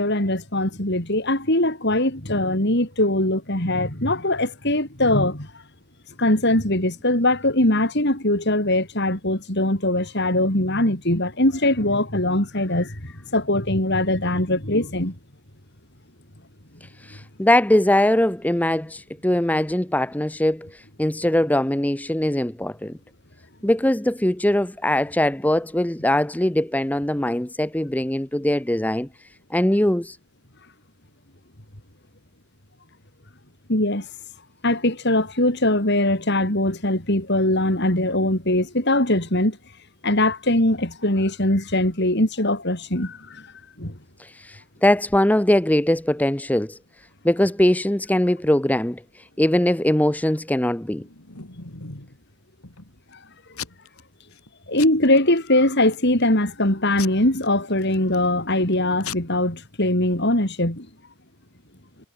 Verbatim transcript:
and responsibility, I feel a quiet uh, need to look ahead, not to escape the concerns we discussed, but to imagine a future where chatbots don't overshadow humanity, but instead walk alongside us, supporting rather than replacing. That desire of imag- to imagine partnership instead of domination is important because the future of uh, chatbots will largely depend on the mindset we bring into their design and use. Yes, I picture a future where chatbots help people learn at their own pace without judgment, adapting explanations gently instead of rushing. That's one of their greatest potentials because patience can be programmed, even if emotions cannot be. In creative fields, I see them as companions offering uh, ideas without claiming ownership.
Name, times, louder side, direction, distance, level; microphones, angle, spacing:
voice 1, 0.0-5.5 6.2-15.1 33.7-34.1 34.6-39.6 40.0-43.5 43.8-44.0 54.7-60.9, left 1 dB, 50° left, 4.6 m, -21 dB
voice 2, 17.0-22.9 23.6-29.1 29.5-30.2 44.2-46.8 47.2-51.0, left 1 dB, 5° left, 0.6 m, -21 dB
Packing tape duct tape / Tearing, 50.8-52.2 52.6-53.1 53.5-54.0 54.3-54.5 54.8-55.5 55.9-56.3 57.0-58.3 58.7-58.8 59.0-59.2, left 7 dB, 80° left, 3.6 m, -38 dB
head